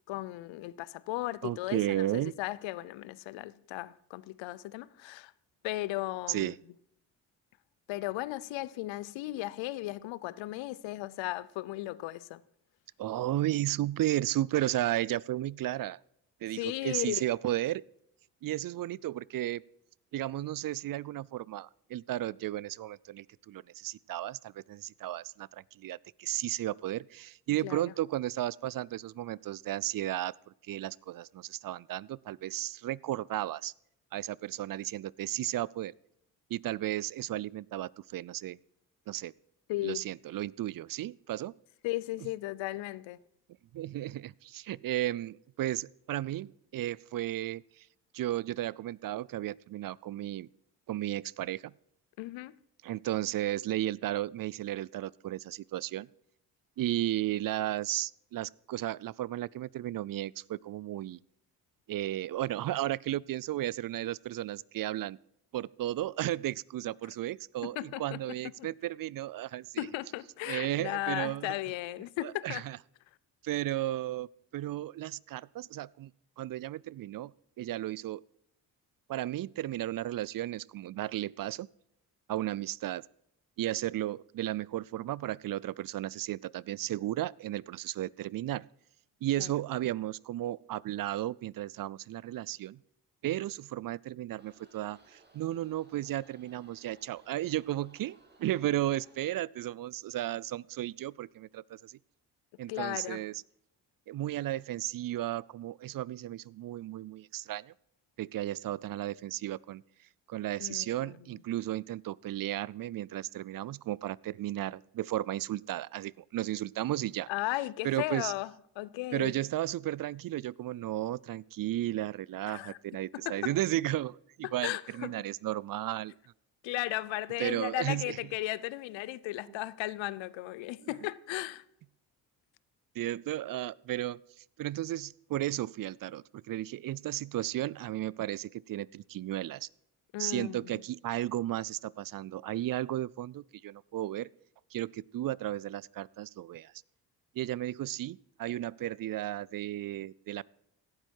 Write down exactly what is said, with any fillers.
con el pasaporte y todo Ok. eso. No sé si sabes que, bueno, en Venezuela está complicado ese tema. Pero, Sí. pero bueno, sí, al final sí, viajé, viajé como cuatro meses, o sea, fue muy loco eso. Oh, súper, súper. O sea, ella fue muy clara. Te dijo que sí se iba a Sí, poder. Y eso es bonito porque, digamos, no sé si de alguna forma el tarot llegó en ese momento en el que tú lo necesitabas. Tal vez necesitabas la tranquilidad de que sí se iba a poder. Y de claro. pronto, cuando estabas pasando esos momentos de ansiedad porque las cosas no se estaban dando, tal vez recordabas a esa persona diciéndote sí se va a poder. Y tal vez eso alimentaba tu fe. No sé, no sé. Lo Sí, siento, lo intuyo. ¿Sí? ¿Pasó? sí, sí, sí, totalmente. Em, pues para mí eh, fue, yo, yo te había comentado que había terminado con mi, con mi expareja, Ujú. entonces leí el tarot, me hice leer el tarot por esa situación y las, las cosas, la forma en la que me terminó mi ex fue como muy, eh, bueno, ahora que lo pienso voy a ser una de esas personas que hablan por todo de excusa por su ex, como, y cuando mi ex me terminó, así, No, pero está bien. Pero, pero las cartas, o sea, como cuando ella me terminó, ella lo hizo. Para mí, terminar una relación es como darle paso a una amistad y hacerlo de la mejor forma para que la otra persona se sienta también segura en el proceso de terminar. Y eso Claro. habíamos como hablado mientras estábamos en la relación, pero su forma de terminarme fue toda, no, no, no, pues ya terminamos, ya, chao. Ah, y yo como, ¿qué? Pero espérate, somos, o sea, som- soy yo, ¿por qué me tratas así? Claro. Entonces, muy a la defensiva, como eso a mí se me hizo muy, muy, muy extraño de que haya estado tan a la defensiva con, con la decisión. Mm, Incluso intentó pelearme mientras terminamos, como para terminar de forma insultada, así como nos insultamos y ya. Ay, qué Pero pues, feo. Ok. pero yo estaba súper tranquilo, yo como, no, tranquila, relájate, nadie te está diciendo así como, igual terminar es normal, Claro, aparte ella pero era la que te sí, quería terminar y tú la estabas calmando, como que. ¿cierto? Ah, pero, pero entonces por eso fui al tarot, porque le dije, esta situación a mí me parece que tiene triquiñuelas. Siento que Mm, aquí algo más está pasando. Hay algo de fondo que yo no puedo ver. Quiero que tú a través de las cartas lo veas. Y ella me dijo, sí, hay una pérdida de, de la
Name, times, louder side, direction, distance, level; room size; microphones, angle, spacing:
voice 1, 0.1-5.3 5.6-6.5 7.9-12.4 16.6-17.2 27.6-27.8 39.7-40.0 41.8-43.2 52.2-52.5 67.8-68.2 69.8-72.6 89.4-89.5 102.7-103.2 110.6-111.1 117.3-118.5 118.8-119.3 122.5-122.8 123.1-123.5 124.4-125.1 126.6-131.6 140.1-140.8, left 17 dB, 75° left, 0.7 m, -36 dB
voice 2, 1.4-2.3 6.3-6.6 13.0-16.0 16.4-17.8 18.4-19.6 20.1-33.7 34.1-35.9 36.5-38.6 39.1-39.3 39.8-41.5 43.7-47.9 48.1-50.5 50.9-51.7 52.8-56.1 56.8-61.2 61.9-65.2 65.5-69.9 70.5-71.5 72.2-72.8 73.4-74.3 74.5-76.1 76.4-77.3 77.6-78.2 79.1-81.7 82.3-83.0 83.6-88.7 89.2-92.8 93.2-102.0 102.6-103.4 104.1-107.7 108.2-109.8 110.3-117.3 117.8-118.3 119.1-126.1 127.4-128.2 130.8-130.9 133.0-134.2 134.6-139.7 140.2-144.3 144.7-146.7 147.3-150.4, right 14 dB, 50° right, 0.5 m, -34 dB
sound 1, 94.4-99.4, right 2 dB, 20° right, 3.0 m, -62 dB
16.5 x 12.0 x 4.6 m
hypercardioid pair, 50°, 46 cm